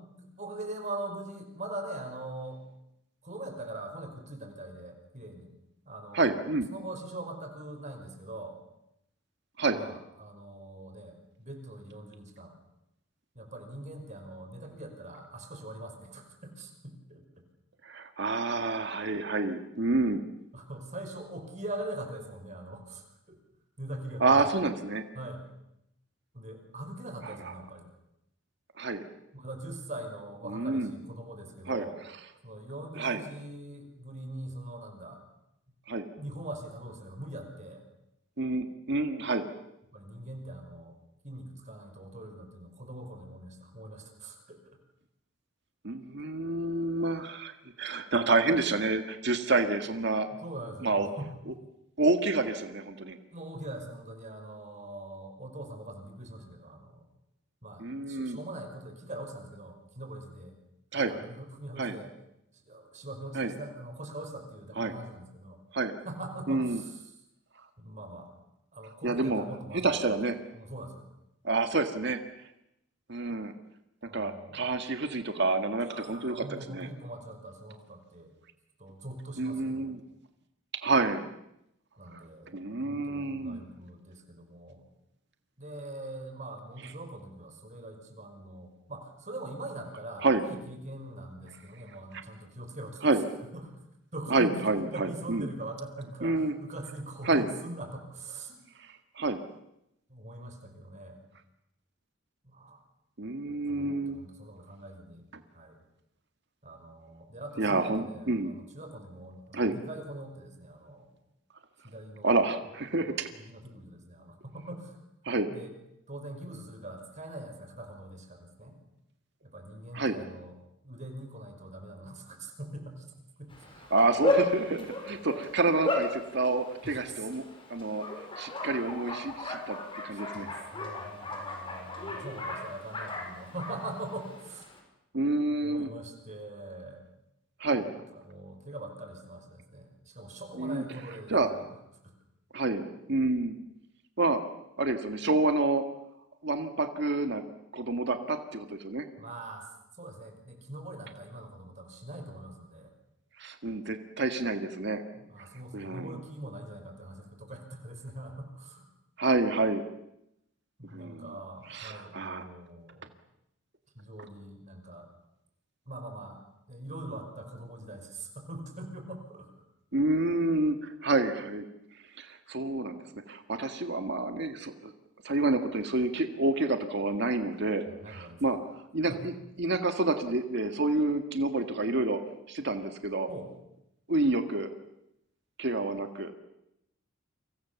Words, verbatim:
おかげで、まあ、あの、無事、まだね、あの、子供やったから骨くっついたみたいで、綺麗に。あはい、うの、そのん。後、支障は全くないんですけど、はい。ただ、あのね、ベッドの上でよんじゅうにちかん、やっぱり人間ってあの、寝たきりやったら足腰終わりますね、ああ、はいはい。うん。あの最初起き上がれなかったですもんね、あの、寝たきりやったああ、そうら。なんですね。はい。で、歩けなかったですもんね、やっぱり。はい。まだじゅっさいのう若かりし子ん。供ですけはい。ど、その40はい。日ぶりに、そのなんだ、はい。二本足で立とうとしたら無理やって、やうん、うん、はい。っぱり人間ってあの、筋肉使わないと衰えるんだっていうのを子供心に思いました。思いました。うーん、まあ、だ大変でしたね。じゅっさいでそんな、そうなんですまあ、お、よ。お大怪我ですよね、本当に。もう大きなです、本当にあの、お父さんお母さんびっくりしましたけど、あの、まうーあ、し、しょうもなん。いことで木から落ちたんですけど、木登りしてて、はい。あの、踏み外はい。してし芝生に落ちて、下はい。あの腰が落ちたっていうだけはい。の話なんですけど、はい。あの、うん。まあまあ、あの、いや、で転んでたらもっとも、下手したらまずいですよ。うん、ね、そうなんですよ。ああ、そうですね。うん。なんか、下半身不随とかならなくて本当に良かったです本当に一歩ね。間違ったらその人だって、ちょっとゾッとうーしますよね。ん。はい。なんで、うー本当に運が良ん。くですけども。で、まあ、僕、小学校の時はそれが一番の、まあ、それも今になったら、はい。いい経験なんですけどね、もうあのちゃんと気をつけろと。はい。どこはい、にはい、敵がはい。潜んでるかうん。わからんから、ううん。かつに行はい。動すんなとはい。思いましたけどね。まあ、うー子供って本ん。当そんなこと考えずに、はい。あの、で、あといや、ほん、うその後ね、あの、ん。中学校の時も、あの、にかいはい。骨折ってですね、あの、左あら。の、右の手首とですね、あのはい。で、当然ギブスするから使えないじゃないですか、片方の腕しかですね。やっぱり人間っはい。てあの、腕に来ないとダメだなって思いましたですね。ああ、そう、そう、体の大切さを怪我しておも、あの、しっかり思いし、知ったって感じですね。そうです。もう本当にあの、後悔したらあかんなっていうのを うー思いまん。して、はい。もう怪我ばっかりしてましたですね。しかもしょうもないうん。ことでじゃあ、ですね。はい。うん。まあ、あれですよね。昭和のわんぱくな子供だったっていうことですよね。まあ、そうですね。で、木登りなんか今の子供多分しないと思いますので、うん、絶対しないですね。まあ、そもそうも登るん。気もないんじゃないかっていう話ですけど、とか言ったらですね、あの、はいはい。うなんか、ん。はい、あもう、非常になんか、まあまあまあ、いろいろあった子供時代です。本当にもう。うーん。はいはい。そうなんですね。私はまあね、そ、幸いなことにそういうけ大怪我とかはないので、ないじゃないですまあ、か。田田舎育ちで、でそういう木登りとかいろいろしてたんですけど、おう、運よく怪我はなく、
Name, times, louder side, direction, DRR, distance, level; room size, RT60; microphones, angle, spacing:
voice 1, 0.0-2.6 3.2-5.5 5.9-8.6 9.7-12.6 13.3-17.2 20.5-23.4 23.8-24.4 25.1-25.4 26.3-27.9 29.3-32.0 32.4-35.2 36.2-37.8 39.9-41.0 41.2-44.8 50.3-51.4 53.3-57.0 57.6-60.6 60.9-62.1 62.5-65.6 66.0-67.1 67.8-68.3 68.7-70.0 70.5-71.0 74.0-74.8 75.9-78.3 78.8-79.9 82.0-84.8 85.6-93.2 93.5-93.7 94.1-98.6 100.1-101.2 102.4-102.8 103.5-105.3 105.5-105.8 106.6-111.1 111.8-112.4 112.9-115.0 115.5-115.7 116.1-118.8 119.4-120.5 120.8-123.0 123.4-123.9 126.8-127.3 130.1-134.7 135.6-137.0 137.7-141.7 142.0-142.1 149.2-149.7 150.0-152.9 155.1-158.8 160.8-163.1 163.9-165.1 165.9-166.4 166.7-169.5 177.9-178.4 179.1-179.3 183.3-183.5, right 1 dB, 40° right, 5 dB, 5.8 m, -42 dB
voice 2, 6.1-6.7 9.6-9.8 17.8-20.2 24.2-25.0 27.2-27.5 28.8-29.0 30.5-30.9 31.7-31.8 33.0-33.2 35.9-36.1 38.4-39.4 45.8-47.5 47.8-50.3 50.8-51.1 52.0-53.2 57.8-58.4 60.9-61.2 61.8-62.0 63.3-63.5 64.8-64.9 65.7-65.9 66.5-66.8 69.0-69.4 69.8-70.4 71.4-72.2 73.1-73.5 74.1-76.9 79.4-80.0 80.8-81.2 82.1-82.2 82.5-83.6 90.2-90.4 93.0-93.2 94.3-95.5 96.2-96.5 97.2-97.5 99.2-99.4 103.2-104.2 107.6-108.5 109.5-109.7 112.2-113.3 115.2-115.5 119.9-120.2 123.9-127.4 127.7-128.0 128.4-129.8 130.0-130.5 135.1-135.9 137.6-137.9 140.6-140.8 141.3-141.5 142.5-143.6 144.2-144.4 144.8-145.8 146.4-147.4 147.7-149.0 153.4-155.0 155.7-156.2 159.2-159.8 160.9-161.3 161.7-162.5 169.9-171.6 172.2-174.9 175.2-178.6 178.9-179.3 179.6-182.2 182.5-183.3 184.1-184.7 185.6-186.3, right 2 dB, 60° right, 7 dB, 1.8 m, -28 dB
Bark, 123.5-134.8, left 2 dB, 25° left, 5.9 m, -35 dB
29.5 x 25.5 x 7.2 m, 0.81 s
head